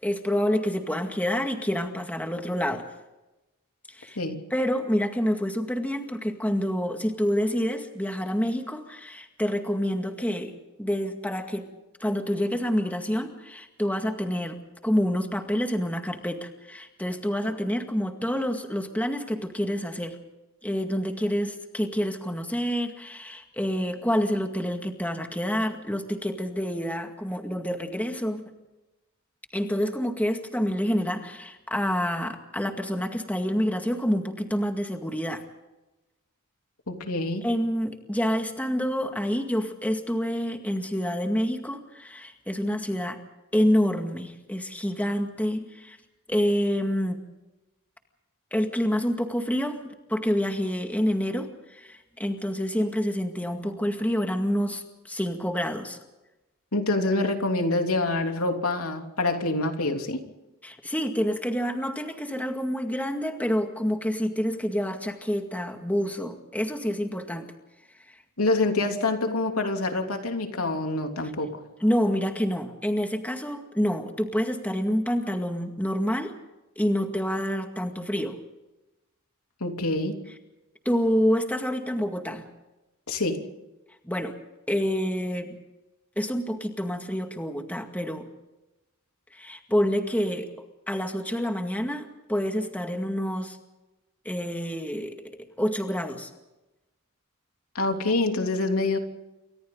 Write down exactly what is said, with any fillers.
es probable que se puedan quedar y quieran pasar al otro lado. Sí. Pero mira que me fue súper bien porque cuando, si tú decides viajar a México, te recomiendo que de- para que cuando tú llegues a migración, tú vas a tener como unos papeles en una carpeta. Entonces tú vas a tener como todos los, los planes que tú quieres hacer, eh, dónde quieres, qué quieres conocer, eh, cuál es el hotel en el que te vas a quedar, los tiquetes de ida, como los de regreso. Entonces, como que esto también le genera a, a la persona que está ahí en migración como un poquito más de seguridad. Ok. En- ya estando ahí, yo f- estuve en Ciudad de México. Es una ciudad enorme, es gigante. em, el clima es un poco frío porque viajé en enero, entonces siempre se sentía un poco el frío, eran unos cinco grados. Entonces me recomiendas llevar ropa para clima frío, ¿sí? Sí, tienes que llevar, no tiene que ser algo muy grande, pero como que sí tienes que llevar chaqueta, buzo, eso sí es importante. ¿Lo sentías tanto como para usar ropa térmica o no tampoco? No, mira que no, en ese caso no, tú puedes estar en un pantalón normal y no te va a dar tanto frío. Ok. Tú estás ahorita en Bogotá. Sí. Bueno, eh, es un poquito más frío que Bogotá, pero ponle que a las ocho de la mañana puedes estar en unos eh, ocho grados. Ah, ok, entonces es medio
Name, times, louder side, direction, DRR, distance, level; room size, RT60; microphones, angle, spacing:
voice 1, 0.0-2.9 3.9-4.2 4.5-10.5 10.8-11.7 12.0-14.5 14.8-20.2 20.6-28.4 29.5-35.4 37.4-43.2 43.5-46.0 46.3-47.2 48.5-56.0 60.6-67.5 71.8-76.3 76.8-78.4 80.9-82.4 84.0-84.3 84.7-85.6 86.2-88.3 89.3-90.5 90.9-93.6 94.3-95.2 95.6-96.3, equal, 5° left, 4 dB, 2.1 m, -27 dB
voice 2, 36.9-37.4 56.7-60.2 68.4-71.6 79.6-80.2 83.1-83.4 97.7-99.0, left 2 dB, 80° left, 4 dB, 3.2 m, -26 dB
29.0 x 25.5 x 4.0 m, 1.0 s
head